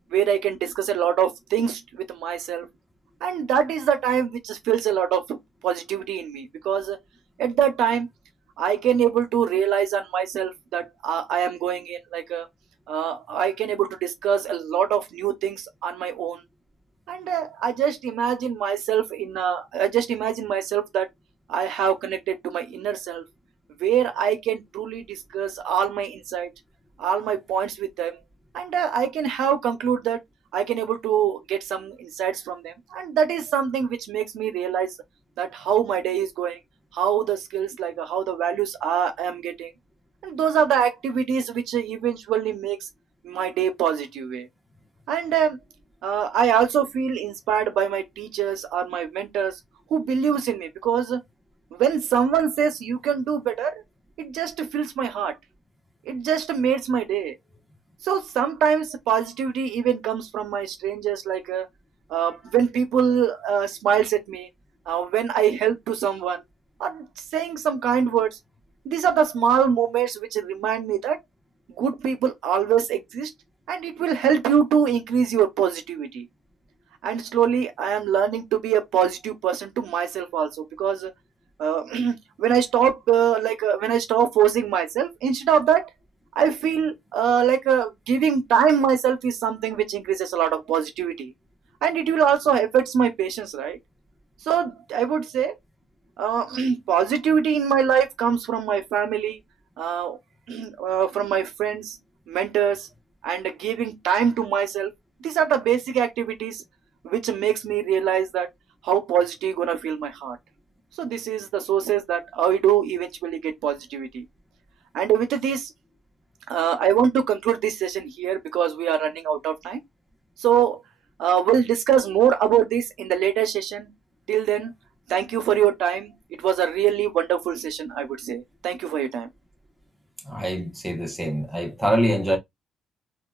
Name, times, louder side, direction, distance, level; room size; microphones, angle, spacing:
voice 1, 0.1-2.7 3.2-5.4 5.6-7.0 7.4-8.1 8.6-12.5 12.9-16.4 17.1-21.1 21.5-23.2 23.8-26.5 27.0-28.2 28.5-30.2 30.5-34.9 35.4-36.6 36.9-39.7 40.2-42.8 43.2-44.5 45.1-45.6 46.0-49.6 49.9-51.2 51.7-53.8 54.2-55.4 56.1-57.3 58.0-61.7 62.1-64.5 64.9-66.4 66.8-67.1 67.3-68.4 68.8-71.2 71.8-73.3 73.7-76.3 77.0-81.1 81.6-85.9 86.4-91.3 91.8-93.8 94.5-95.5 96.2-99.4 99.8-100.2 100.5-102.0 102.3-102.9 103.2-104.9 105.2-106.6 107.0-108.5 108.8-110.4 111.0-114.2 114.9-115.7 116.5-119.8 120.4-120.8 121.2-123.9 124.3-124.7 125.1-126.1 126.4-129.3, right 8 dB, 85° right, 0.7 m, -24 dB
voice 2, 130.3-132.4, equal, 5° right, 1.2 m, -24 dB
3.8 x 2.5 x 2.4 m
cardioid pair, 135°, 0 cm